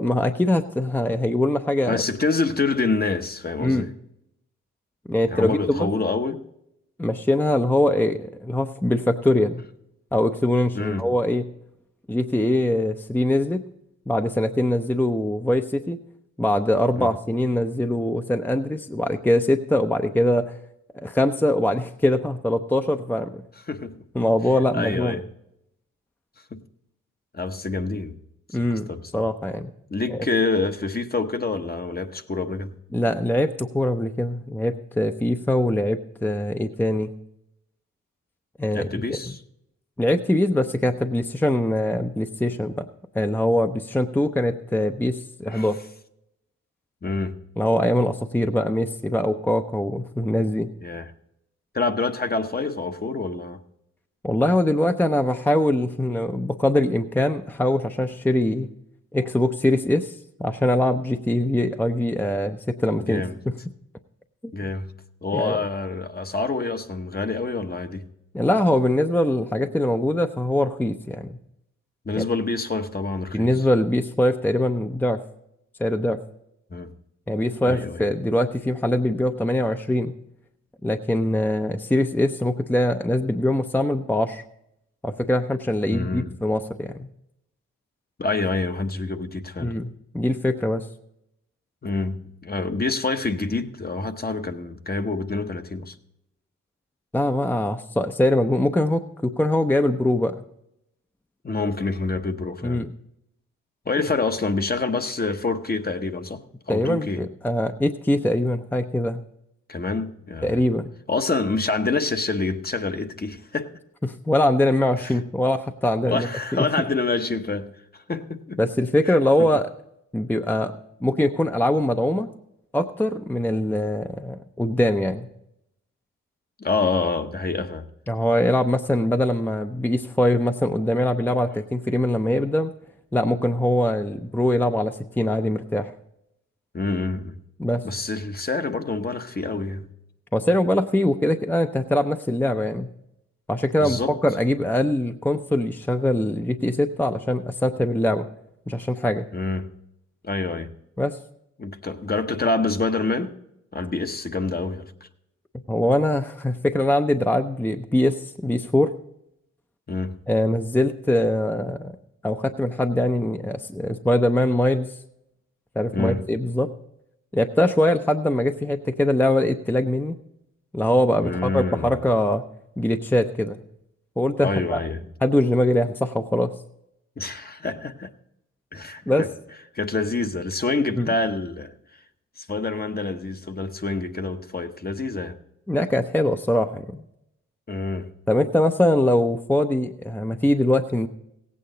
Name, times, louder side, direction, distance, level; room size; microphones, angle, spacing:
voice 1, 0.0-2.0 3.6-3.9 5.1-5.9 7.0-9.7 10.1-11.5 12.1-13.6 14.1-16.0 16.4-20.5 20.9-23.4 24.1-25.2 28.5-29.7 30.1-30.2 32.9-37.1 38.6-39.0 40.0-42.9 43.1-45.8 47.6-50.7 54.2-58.7 59.1-63.6 65.3-65.6 68.3-71.4 73.3-75.2 75.8-76.2 77.3-80.1 80.8-84.4 85.0-87.1 89.6-90.9 97.1-100.3 102.6-102.9 106.7-109.2 110.4-110.9 114.0-116.7 118.6-119.7 120.1-120.7 121.0-122.3 122.7-125.3 128.1-132.7 133.1-135.9 137.6-137.9 140.3-142.9 143.5-148.3 148.7-149.3 151.0-151.2 155.7-158.9 160.3-161.9 162.2-165.0 165.8-166.7 167.3-170.2 170.7-172.5 172.8-173.6 174.2-174.8 175.2-176.5 179.1-179.3 181.0-181.1 185.7-187.0 188.3-191.1, left 1 dB, 5° left, 0.6 m, -22 dB
voice 2, 1.9-3.9 5.3-6.4 10.7-11.1 16.9-17.1 23.7-24.0 24.7-25.3 26.5-26.6 27.3-28.2 28.5-29.2 29.9-32.8 38.7-39.4 45.5-45.7 47.0-47.4 50.8-51.1 51.7-53.6 63.0-63.4 64.5-64.9 65.2-68.1 72.1-73.7 76.7-76.9 77.6-78.0 85.9-86.3 88.2-89.7 91.8-96.0 101.4-102.8 103.9-107.2 109.7-110.5 111.1-113.7 115.0-115.2 116.0-118.6 119.1-119.5 126.6-127.8 136.7-137.4 137.8-139.9 143.8-144.1 149.3-149.7 150.2-150.7 151.6-153.3 153.7-155.1 159.9-160.2 165.9-166.3 171.2-171.9 174.4-175.0 177.2-178.1 178.7-179.3 179.7-181.7 182.4-185.4 187.7-188.1, left 3 dB, 30° left, 0.9 m, -27 dB
16.0 x 8.6 x 3.9 m
supercardioid pair, 50°, 30 cm